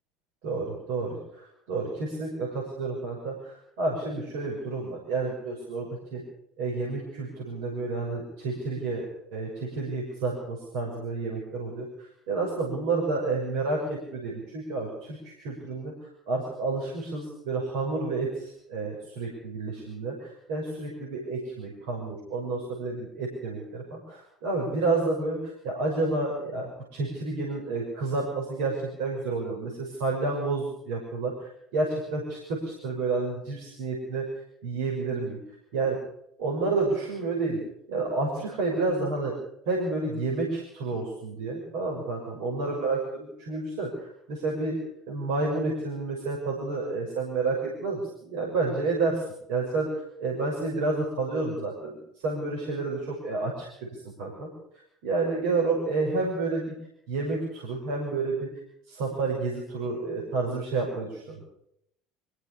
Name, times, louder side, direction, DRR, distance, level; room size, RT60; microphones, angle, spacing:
voice 1, 0.4-1.1 1.7-6.2 6.6-15.9 16.3-34.3 34.6-35.4 35.7-36.0 36.4-37.6 37.9-39.4 39.7-44.8 45.1-52.0 52.2-54.5 55.0-56.7 57.1-58.5 58.9-61.4, right 3 dB, 65° right, -1 dB, 6.3 m, -30 dB
24.5 x 14.5 x 7.1 m, 0.74 s
figure-of-eight pair, 60°, 0 cm